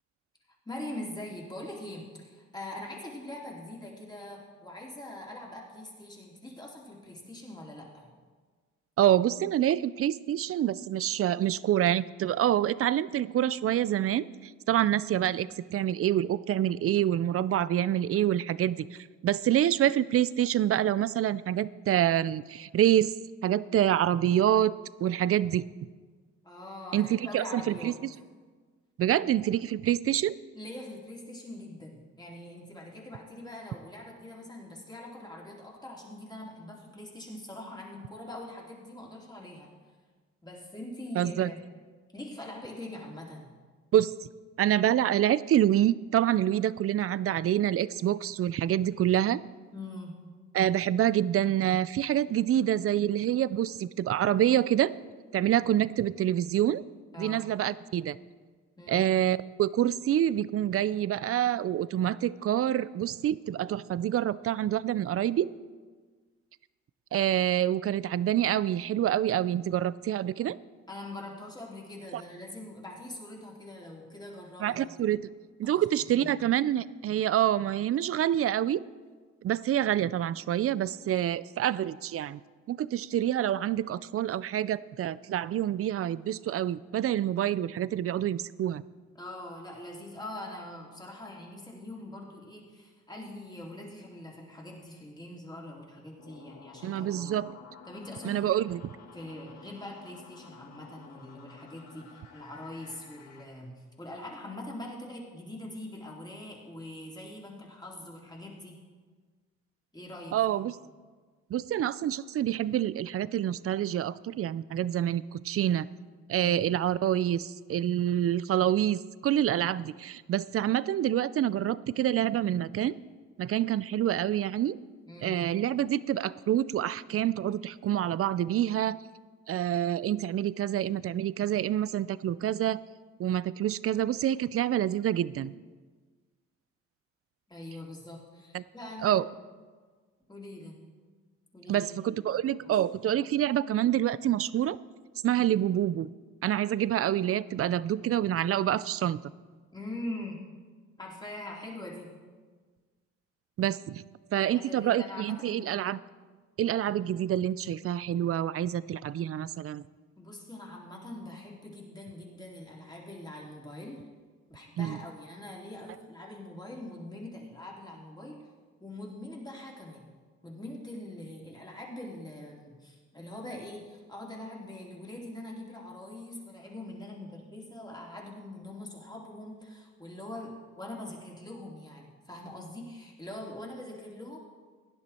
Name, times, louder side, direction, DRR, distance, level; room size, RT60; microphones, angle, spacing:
voice 1, 0.6-8.1 26.4-28.0 30.5-39.7 40.4-41.6 42.1-43.5 49.7-50.2 57.1-57.5 58.8-59.1 70.9-74.9 75.6-76.4 89.1-97.4 97.9-98.7 99.1-103.7 104.0-108.8 109.9-110.4 110.6-110.7 116.4-116.8 125.1-125.4 137.5-139.2 140.3-140.8 141.5-143.2 149.7-150.4 151.0-152.1 154.4-155.8 160.2-164.0 164.5-168.4 168.8-170.1 170.4-184.4, left 1 dB, 15° left, -2 dB, 3.3 m, -43 dB
voice 2, 9.0-23.1 23.4-24.7 25.0-25.7 26.9-27.9 29.0-30.4 41.2-41.5 43.9-44.1 44.6-49.4 50.5-54.9 55.3-56.8 57.2-58.2 58.9-65.5 67.1-70.6 72.1-72.2 74.6-75.2 75.6-78.8 79.4-82.4 82.7-88.8 96.8-97.5 98.2-98.8 110.3-110.7 111.5-115.9 116.3-122.9 123.4-124.8 125.2-129.0 129.5-132.8 133.2-135.5 138.5-138.6 139.0-139.2 141.7-144.8 145.2-146.1 146.4-149.2 153.6-154.0 154.3-156.0 156.6-159.8 164.8-165.0, right 11 dB, 50° right, 18 dB, 0.5 m, -27 dB
sound 1, 96.2-103.4, left 6 dB, 60° left, 1.7 m, -52 dB
17.0 x 10.5 x 4.4 m, 1.4 s
cardioid pair, 90°, 30 cm